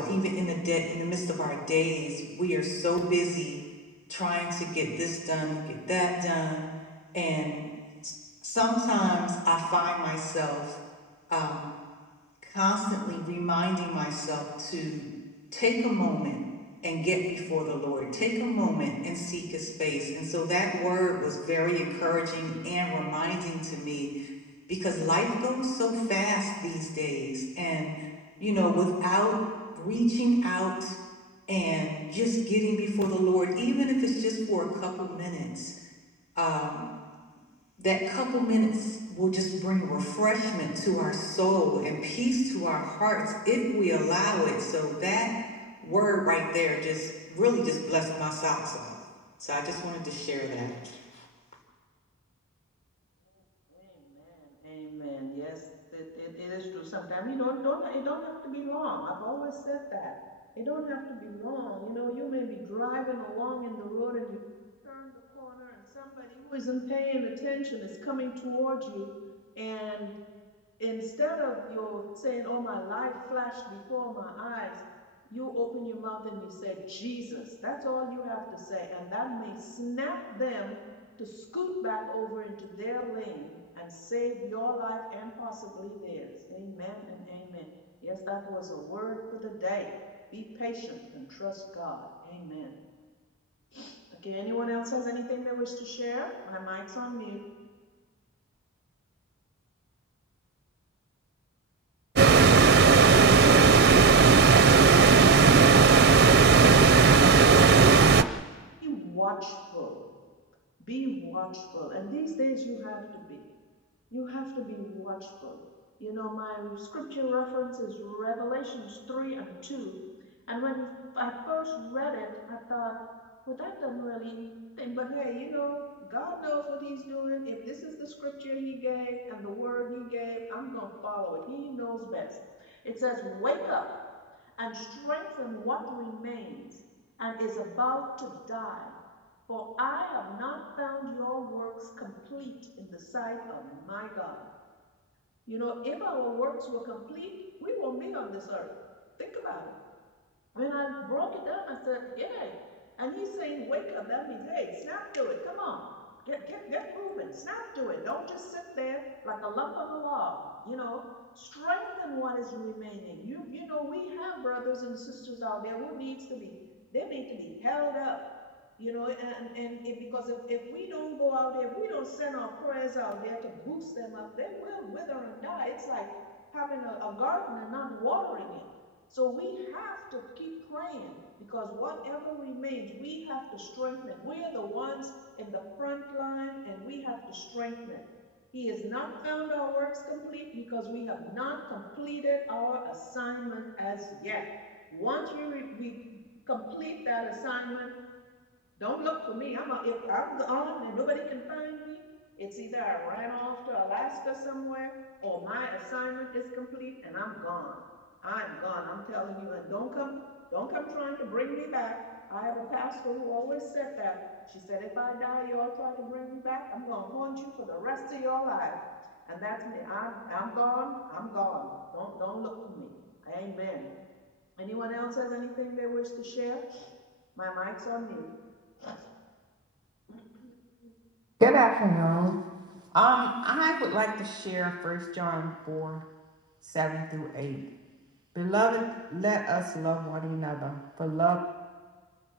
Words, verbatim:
Even in the de- in the midst of our days, we are so busy trying to get this done, get that done, and sometimes I find myself um, constantly reminding myself to take a moment and get before the Lord. Take a moment and seek his face. And so that word was very encouraging and reminding to me, because life goes so fast these days. And, you know, without reaching out and just getting before the Lord, even if it's just for a couple minutes, um, that couple minutes will just bring refreshment to our soul and peace to our hearts if we allow it. So that word right there just really just blessed my socks off. So I just wanted to share that. Amen. Amen. Yes, it, it, it is true. Sometimes you don't don't it don't have to be long. I've always said that. It don't have to be long. You know, you may be driving along in the road and you turn the corner and somebody who isn't paying attention is coming towards you, and instead of you saying, "Oh, my life flashed before my eyes," you open your mouth and you say, "Jesus." That's all you have to say. And that may snap them to scoot back over into their lane and save your life and possibly theirs. Amen and amen. Yes, that was a word for the day. Be patient and trust God. Amen. Okay, anyone else has anything they wish to share? My mic's on mute. Watchful. Be watchful. And these days you have to be. You have to be watchful. You know, my scripture reference is Revelations three and two. And when I first read it, I thought, well, that doesn't really think. But hey, you know, God knows what he's doing. If this is the scripture he gave and the word he gave, I'm going to follow it. He knows best. It says, "Wake up and strengthen what remains and is about to die. For I have not found your works complete in the sight of my God." You know, if our works were complete, we won't be on this earth. Think about it. When I broke it down, I said, yay. And he's saying, wake up. That means, hey, snap to it. Come on. Get, get, get moving. Snap to it. Don't just sit there like a lump on the log. You know, strengthen what is remaining. You, you know, we have brothers and sisters out there who needs to be, they need to be held up. You know, and, and it, because if, if we don't go out there, if we don't send our prayers out there to boost them up, they will wither and die. It's like having a, a garden and not watering it. So we have to keep praying, because whatever remains, we have to strengthen. We are the ones in the front line, and we have to strengthen. He has not found our works complete because we have not completed our assignment as yet. Once we, we complete that assignment, don't look for me. I'm a, if I'm gone and nobody can find me, it's either I ran off to Alaska somewhere or my assignment is complete and I'm gone. I'm gone. I'm telling you, and don't come, don't come trying to bring me back. I have a pastor who always said that. She said, if I die, you all try to bring me back, I'm going to haunt you for the rest of your life. And that's me. I'm, I'm gone. I'm gone. Don't, don't look for me. Amen. Anyone else has anything they wish to share? My mic's on mute. Good afternoon. Um, I would like to share First John four, seven through eight. Beloved, let us love one another, for love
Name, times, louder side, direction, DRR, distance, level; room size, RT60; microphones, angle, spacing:
voice 1, 0.0-3.6 4.1-6.7 7.1-7.7 8.0-8.1 8.4-10.8 11.3-11.7 12.4-15.1 15.5-16.4 16.8-24.3 24.7-28.1 28.4-29.4 29.7-31.0 31.5-35.7 36.4-36.8 37.8-45.3 45.8-48.9 49.4-51.2, equal, 40° left, 2 dB, 4.6 m, -28 dB
voice 2, 53.7-55.6 55.9-60.1 60.6-64.4 64.8-69.1 69.6-70.1 70.8-74.7 75.3-80.8 81.2-87.7 88.0-89.9 90.3-92.7 93.7-94.0 94.2-97.4 106.1-108.4 108.8-110.0 110.8-113.5 114.1-115.6 116.0-119.9 120.5-120.9 121.1-123.0 123.5-124.5 124.8-132.3 132.6-133.9 134.6-136.7 137.2-138.9 139.5-144.4 145.5-147.3 147.6-148.7 149.2-149.7 150.5-152.5 153.0-155.9 156.3-160.4 160.6-161.0 161.4-166.5 166.9-168.2 168.8-176.1 176.5-178.6 179.1-181.2 181.5-185.1 185.4-188.0 188.5-194.5 194.9-196.2 196.5-197.9 198.8-202.0 202.4-204.9 205.2-207.8 208.2-210.1 210.5-212.0 212.3-214.2 214.5-218.7 219.3-222.9 223.3-223.9 224.6-226.9 227.4-228.3 228.8-229.0 230.1-230.5 230.8-230.9, left 1 dB, 65° left, 0 dB, 3.6 m, -34 dB
sound 1, 102.2-108.2, right 4 dB, 55° right, 0.7 m, -17 dB
voice 3, 231.4-232.4 232.9-236.0 236.7-237.6 238.3-241.4, right 2 dB, 20° right, 6 dB, 1.2 m, -27 dB
28.5 x 14.0 x 7.5 m, 1.5 s
head